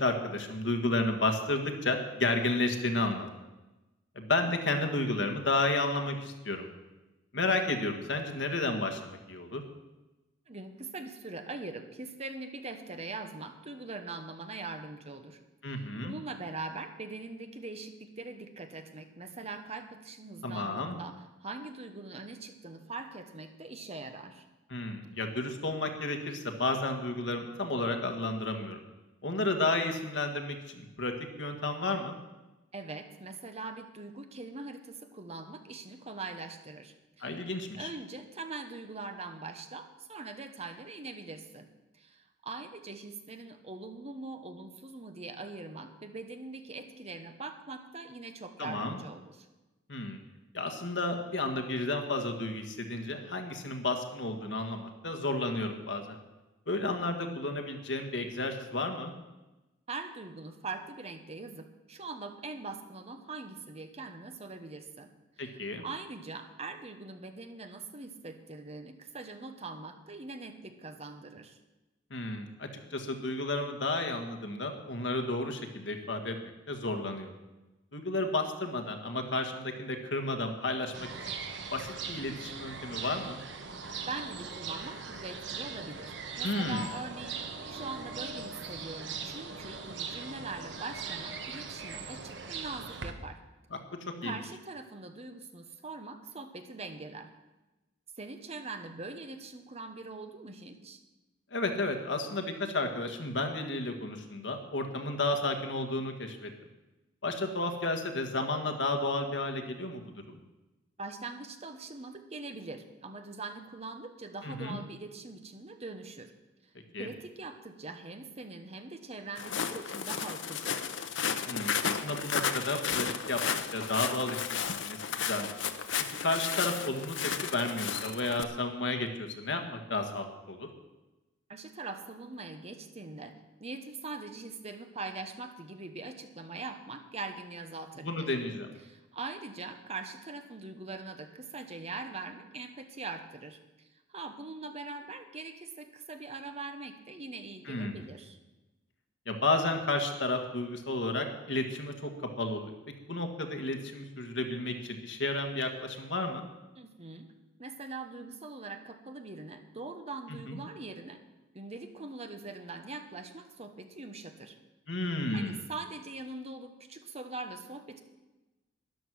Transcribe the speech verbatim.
arkadaşım duygularını bastırdıkça gerginleştiğini anladım. E, Ben de kendi duygularımı daha iyi anlamak istiyorum. Merak ediyorum, sence nereden başlamak iyi olur? Her gün kısa bir süre ayırıp hislerini bir deftere yazmak duygularını anlamana yardımcı olur. Hı hı. Bununla beraber bedenindeki değişikliklere dikkat etmek, mesela kalp atışın hızlandığında Tamam. hangi duygunun öne çıktığını fark etmek de işe yarar. Hmm. Ya dürüst olmak gerekirse bazen duygularımı tam olarak adlandıramıyorum. Onları daha iyi isimlendirmek için pratik bir yöntem var mı? Evet, mesela bir duygu kelime haritası kullanmak işini kolaylaştırır. Ha, ilginçmiş. Önce temel duygulardan başla, sonra detaylara inebilirsin. Ayrıca hislerin olumlu mu, olumsuz mu diye ayırmak ve bedenindeki etkilerine bakmak da yine çok yardımcı Tamam. olur. Hımm. Ya, aslında bir anda birden fazla duygu hissedince hangisinin baskın olduğunu anlamakta zorlanıyorum bazen. Böyle anlarda kullanabileceğim bir egzersiz var mı? Her duygunu farklı bir renkte yazıp şu anda en baskın olan hangisi diye kendine sorabilirsin. Peki. Ayrıca her duygunun bedeninde nasıl hissettirdiğini kısaca not almak da yine netlik kazandırır. Hımm. Açıkçası duygularımı daha iyi anladığımda onları doğru şekilde ifade etmekte zorlanıyorum. Duyguları bastırmadan ama karşımdakini de kırmadan paylaşmak için basit bir iletişim yöntemi var mı? Ben dili kullanmak burada etkili olabilir. Mesela Hımm. örneğin şu anda böyle hissediyorum çünkü gibi cümlelerle başlamak iletişimi açık ve nazik yapar. Bak bu çok iyiymiş. Karşı tarafında duygusunu sormak sohbeti dengeler. Senin çevrende böyle iletişim kuran biri oldu mu hiç? Evet, evet. Aslında birkaç arkadaşım ben diliyle konuştuğunda ortamın daha sakin olduğunu keşfettim. Başta tuhaf gelse de zamanla daha doğal bir hale geliyor mu bu durum? Başlangıçta alışılmadık gelebilir ama düzenli kullandıkça Hı daha hı. doğal bir iletişim biçimine dönüşür. Peki. Pratik yaptıkça hem senin hem de çevrendekiler için daha akıcı olur. Hımm. Aslında bu noktada pratik yaptıkça daha doğal hissettirmesi güzelmiş. Peki karşı taraf olumlu tepki vermiyorsa veya savunmaya geçiyorsa ne yapmak daha sağlıklı olur? Karşı taraf savunmaya geçtiğinde niyetim sadece hislerimi paylaşmaktı gibi bir açıklama yapmak gerginliği Bunu azaltabilir. deneyeceğim. Ayrıca karşı tarafın duygularına da kısaca yer vermek empatiyi arttırır. Ha, bununla beraber gerekirse kısa bir ara vermek de yine iyi Hımm. gelebilir. Ya, bazen karşı taraf duygusal olarak iletişime çok kapalı oluyor. Peki bu noktada iletişimi sürdürebilmek için işe yarayan bir yaklaşım var mı? Hı hı. Mesela duygusal olarak kapalı birine doğrudan Hı hı. duygular yerine gündelik konular üzerinden yaklaşmak sohbeti yumuşatır. Hani Hımm. sadece yanında olup küçük sorularla sohbet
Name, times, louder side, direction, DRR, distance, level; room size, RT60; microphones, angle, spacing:
voice 1, 0.0-3.3 4.2-6.7 7.3-9.6 15.6-16.1 20.4-21.0 24.7-28.8 29.2-31.1 31.4-32.1 37.2-37.9 48.6-49.0 49.9-50.2 50.5-56.2 56.7-59.1 65.4-65.8 72.1-77.3 77.9-81.1 81.7-83.4 86.4-86.9 94.2-94.4 101.5-106.5 107.2-110.4 114.4-114.8 116.9-117.1 121.5-123.4 123.7-124.4 124.8-125.5 126.2-127.2 127.4-130.7 138.0-138.7 147.7-148.1 149.3-152.1 152.4-152.8 153.1-156.4 160.5-160.6 164.9-165.7, left 2 dB, 70° left, 5 dB, 1.7 m, -32 dB
voice 2, 10.5-15.4 16.0-24.5 32.7-37.3 37.7-41.7 41.9-49.5 59.9-65.1 65.4-71.6 84.1-87.4 87.7-93.4 94.2-97.3 98.2-101.0 111.0-116.3 117.0-121.1 131.5-138.3 138.8-148.4 156.8-157.3 157.6-161.2 161.5-164.6 165.3-168.0, right 3 dB, 35° right, 7 dB, 1.1 m, -42 dB
sound 1, 80.9-93.1, right 5 dB, 70° right, 1.3 m, -40 dB
Walk footsteps, 119.4-128.4, left 7 dB, 85° left, 0.8 m, -33 dB
12.5 x 11.0 x 6.3 m, 1.0 s
head